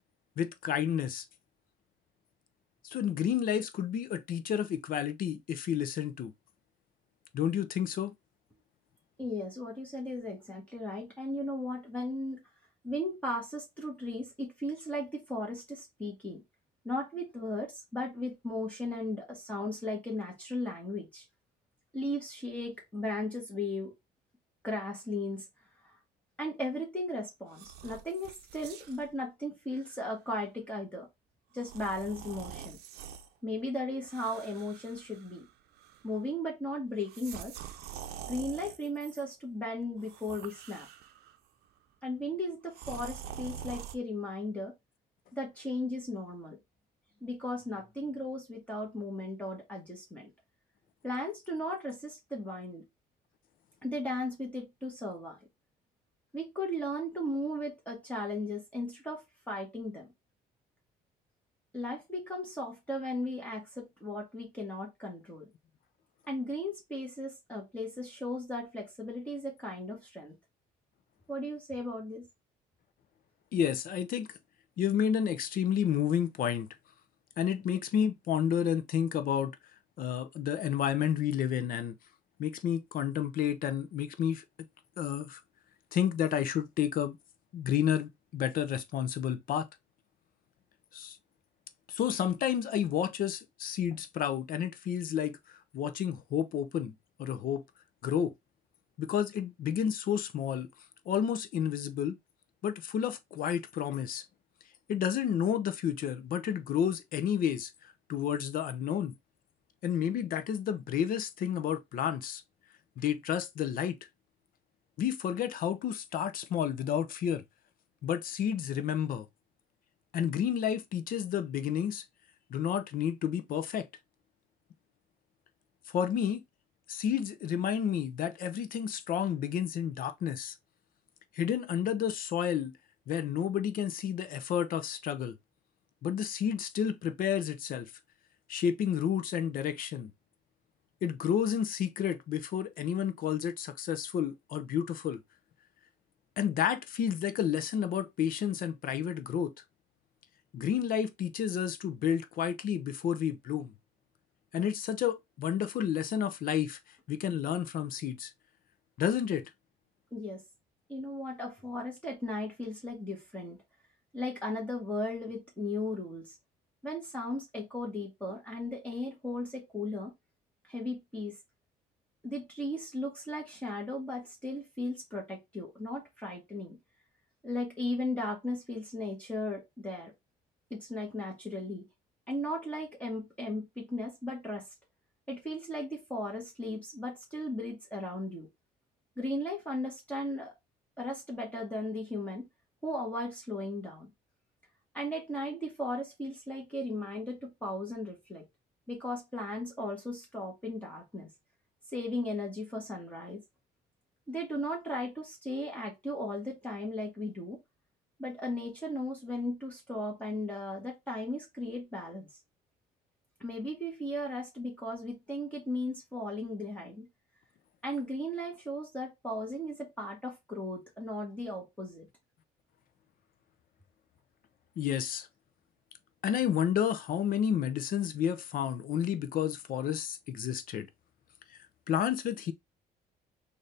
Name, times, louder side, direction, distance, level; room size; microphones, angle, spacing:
voice 1, 0.4-1.3 2.8-6.3 7.3-8.1 73.5-74.4 74.8-76.7 77.4-79.5 80.0-81.9 82.4-84.4 85.0-85.4 85.9-87.2 87.5-89.7 90.9-91.2 91.9-96.9 97.2-97.6 98.0-98.3 99.0-100.7 101.1-102.2 102.6-104.3 104.9-109.1 109.8-112.4 113.0-114.0 115.0-117.4 118.0-119.3 120.1-122.0 122.5-123.9 125.9-126.4 126.9-130.5 131.3-132.7 133.1-135.4 136.0-137.9 138.5-140.1 141.0-145.2 146.4-149.5 150.5-153.7 154.5-156.8 157.1-158.3 159.0-159.5 224.8-225.3 226.2-230.9 231.9-232.5, left 9 dB, 60° left, 0.6 m, -31 dB
voice 2, 9.2-12.4 12.8-16.4 16.8-21.2 21.9-23.9 24.6-25.4 26.4-31.1 31.5-32.8 33.4-35.4 36.0-37.5 38.3-40.9 42.0-44.7 45.3-46.6 47.2-50.3 51.0-52.8 53.8-55.4 56.3-60.1 61.7-65.5 66.3-70.4 71.3-72.3 160.1-160.4 160.9-163.6 164.1-166.4 166.8-170.1 170.6-171.4 172.2-176.8 177.4-180.1 180.7-181.9 182.3-184.6 185.3-188.5 189.2-190.5 191.0-192.5 192.8-194.1 194.9-198.4 198.9-201.3 201.9-203.4 204.3-207.6 208.2-212.3 213.4-217.1 217.8-222.1, left 1 dB, 10° left, 1.5 m, -36 dB
sound 1, 27.5-29.1 29.7-30.0 31.6-33.3 34.1-35.5 35.8-36.2 37.0-39.2 40.0-41.4 42.7-44.0, right 9 dB, 70° right, 0.6 m, -46 dB
4.0 x 2.6 x 3.3 m
cardioid pair, 110°, 17 cm